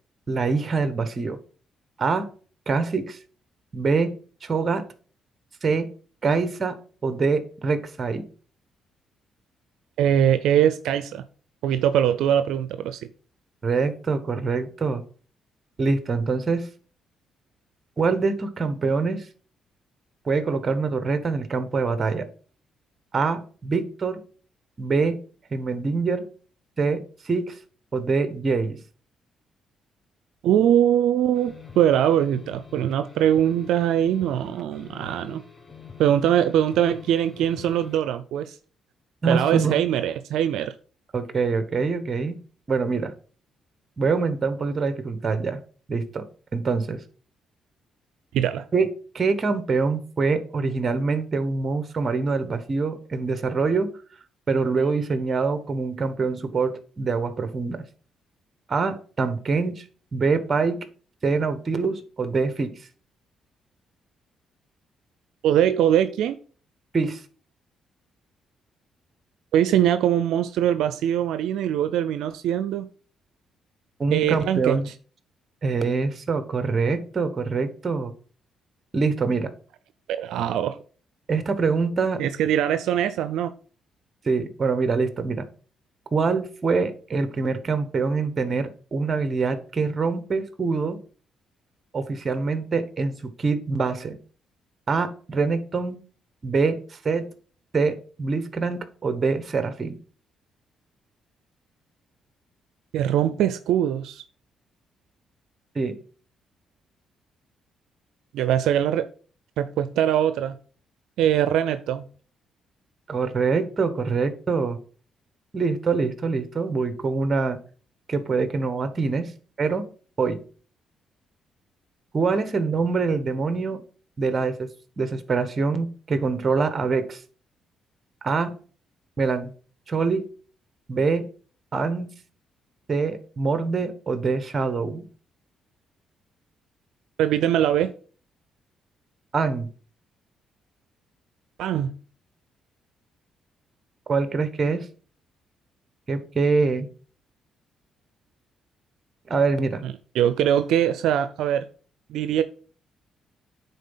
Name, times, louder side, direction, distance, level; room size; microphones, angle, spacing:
voice 1, 0.3-1.4 2.0-2.3 2.7-3.2 3.7-4.1 4.4-4.8 5.6-5.9 6.2-6.7 7.0-8.2 13.6-15.0 15.8-16.7 18.0-19.3 20.2-22.2 23.1-24.2 24.8-25.2 25.5-26.2 26.8-27.6 27.9-28.8 39.2-39.8 41.1-42.4 42.7-43.1 44.0-45.6 45.9-46.2 46.5-47.0 48.7-48.9 49.1-53.9 54.5-57.8 58.7-59.8 60.1-60.8 61.2-62.7 66.9-67.2 74.0-74.9 75.6-78.1 78.9-79.5 81.3-82.2 84.2-85.4 86.1-91.0 91.9-94.2 94.9-96.0 96.4-97.2 97.7-100.0 105.7-106.0 113.1-114.8 115.5-117.6 118.1-119.3 119.6-119.9 120.2-120.4 122.1-123.8 124.2-124.7 125.0-127.2 128.2-128.5 129.2-129.5 129.9-130.2 130.9-131.2 131.7-132.1 132.9-135.0 139.3-139.7 144.1-144.8 146.1-146.9 149.3-149.8, right 4 dB, 35° right, 1.3 m, -24 dB
voice 2, 10.0-11.2 11.6-13.0 30.4-35.4 36.0-38.6 39.3-40.7 48.3-48.7 65.4-66.4 69.5-72.9 74.1-74.8 80.1-80.8 82.2-83.5 102.9-104.2 108.3-109.1 109.6-110.6 111.2-112.1 137.2-137.9 141.6-142.0 149.8-151.7 152.1-152.4, right 10 dB, 85° right, 0.5 m, -22 dB
sound 1, 31.3-38.1, left 6 dB, 25° left, 1.4 m, -45 dB
9.3 x 4.0 x 5.6 m
cardioid pair, 90°, 0 cm